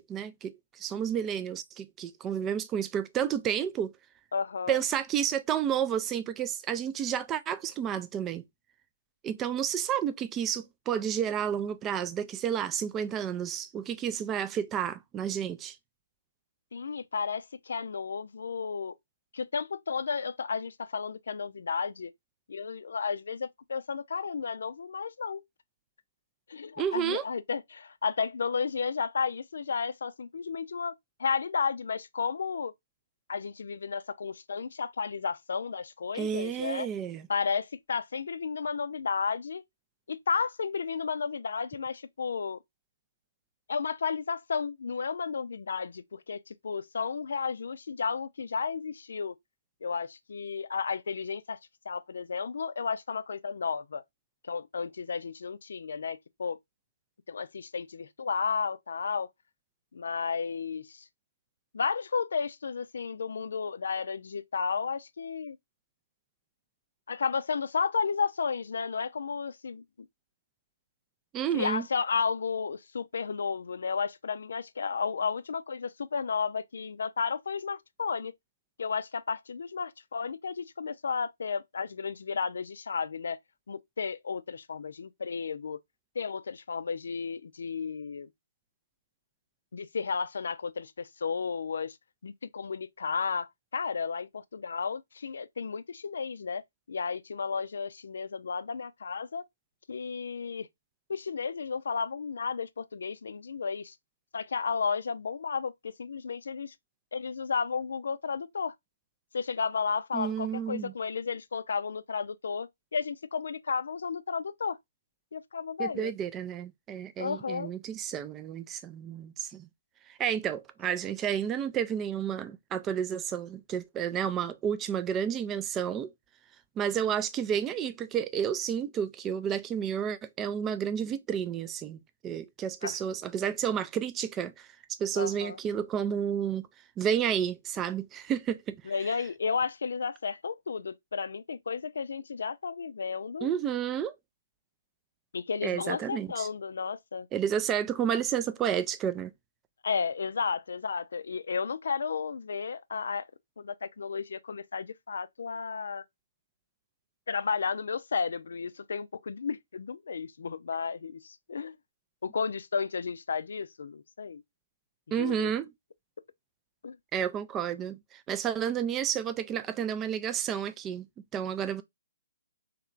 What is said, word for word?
né, que, que somos millennials, que, que convivemos com isso por tanto tempo, uhum. pensar que isso é tão novo assim, porque a gente já tá acostumado também. Então não se sabe o que, que isso pode gerar a longo prazo, daqui, sei lá, cinquenta anos. O que, que isso vai afetar na gente? Sim, e parece que é novo, que o tempo todo eu tô, a gente tá falando que é novidade, e eu, às vezes eu fico pensando, cara, não é novo mais não. Uhum. A, a, a tecnologia já tá, isso já é só simplesmente uma realidade, mas como a gente vive nessa constante atualização das coisas, é. né? Parece que tá sempre vindo uma novidade, e tá sempre vindo uma novidade, mas, tipo, é uma atualização, não é uma novidade, porque é, tipo, só um reajuste de algo que já existiu. Eu acho que a, a inteligência artificial, por exemplo, eu acho que é uma coisa nova, que antes a gente não tinha, né? Que, pô, tem um assistente virtual, tal, mas vários contextos, assim, do mundo da era digital, acho que acaba sendo só atualizações, né? Não é como se uhum. criasse algo super novo, né? Eu acho que, pra mim, acho que a, a última coisa super nova que inventaram foi o smartphone. Que eu acho que a partir do smartphone que a gente começou a ter as grandes viradas de chave, né? Ter outras formas de emprego, ter outras formas de... de... de se relacionar com outras pessoas, de se comunicar. Cara, lá em Portugal tinha, tem muito chinês, né? E aí tinha uma loja chinesa do lado da minha casa que os chineses não falavam nada de português nem de inglês. Só que a, a loja bombava, porque simplesmente eles, eles usavam o Google Tradutor. Você chegava lá, falava hum. qualquer coisa com eles, eles colocavam no tradutor e a gente se comunicava usando o tradutor. E eu ficava, velho. É doideira, né? É, é, uhum. é muito insano, é muito insano, muito insano. É, então, a gente ainda não teve nenhuma atualização, né? Uma última grande invenção, mas eu acho que vem aí, porque eu sinto que o Black Mirror é uma grande vitrine, assim, que as pessoas, apesar de ser uma crítica, as pessoas uhum. veem aquilo como um vem aí, sabe? Vem aí. Eu acho que eles acertam tudo. Pra mim, tem coisa que a gente já tá vivendo. Uhum. E que eles é, vão acertando, nossa. Eles acertam com uma licença poética, né? É, exato, exato. E eu não quero ver a, a, quando a tecnologia começar de fato a trabalhar no meu cérebro. Isso eu tenho um pouco de medo mesmo, mas o quão distante a gente está disso, não sei. Uhum. É, eu concordo. Mas falando nisso, eu vou ter que atender uma ligação aqui. Então agora eu vou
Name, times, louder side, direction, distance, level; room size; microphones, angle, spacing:
voice 1, 0.0-3.9 4.7-8.4 9.2-15.8 26.8-27.2 36.1-37.3 71.3-71.8 110.1-110.9 115.8-119.7 120.1-126.1 126.8-134.7 135.0-136.7 137.0-138.8 143.4-144.1 145.6-146.5 147.3-149.3 165.1-165.7 167.1-171.1 171.3-171.8, right 9 dB, 20° right, 0.3 m, -31 dB
voice 2, 4.3-4.8 16.7-18.9 19.3-22.1 22.5-25.4 26.5-30.9 31.2-32.7 33.3-36.9 37.3-39.6 40.1-42.6 43.7-49.3 49.8-51.6 51.9-54.0 54.5-56.6 57.3-59.3 59.9-61.1 61.7-65.6 67.1-69.8 71.5-78.3 78.8-83.4 83.7-85.8 86.2-88.3 89.7-92.0 92.2-96.6 96.9-99.4 99.9-100.7 101.1-104.0 104.3-106.7 107.1-108.7 109.3-114.8 115.3-116.1 117.2-117.7 132.8-133.0 135.2-135.6 138.9-143.5 145.3-147.3 149.8-153.3 153.6-156.0 157.3-161.8 162.2-164.4 165.2-165.5 166.8-167.0, left 5 dB, 70° left, 0.4 m, -33 dB
3.1 x 2.9 x 2.4 m
figure-of-eight pair, 140°, 0 cm